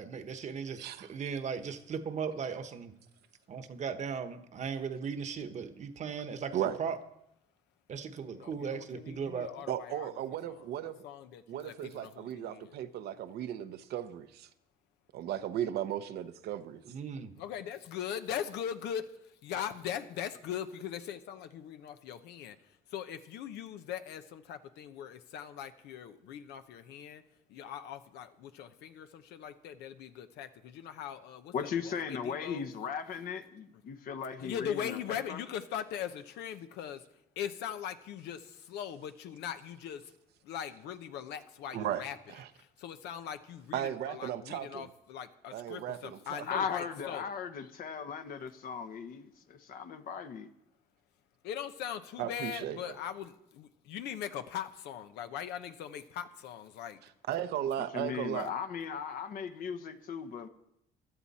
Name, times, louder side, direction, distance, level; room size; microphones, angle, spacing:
voice 1, 0.0-2.9 3.5-7.0 7.9-9.6 16.8-17.3, right 6 dB, 45° right, 1.2 m, -37 dB
voice 2, 0.8-1.1 6.5-6.8 9.7-11.0 11.5-14.5 15.1-16.8 41.7-42.5 43.7-44.9 45.5-46.6 52.2-53.0 57.3-58.5, right 11 dB, 75° right, 0.9 m, -36 dB
voice 3, 8.3-10.1 10.5-10.6 10.8-12.7 17.4-19.0 19.4-22.6 22.9-27.2 27.5-31.5 31.8-32.6 34.4-37.0 37.4-40.0 40.4-42.2 42.6-47.2 51.4-57.0, left 9 dB, 85° left, 1.0 m, -40 dB
voice 4, 31.5-35.4 46.5-50.5 57.9-60.5, left 6 dB, 60° left, 1.2 m, -37 dB
16.5 x 12.0 x 4.3 m
cardioid pair, 110°, 17 cm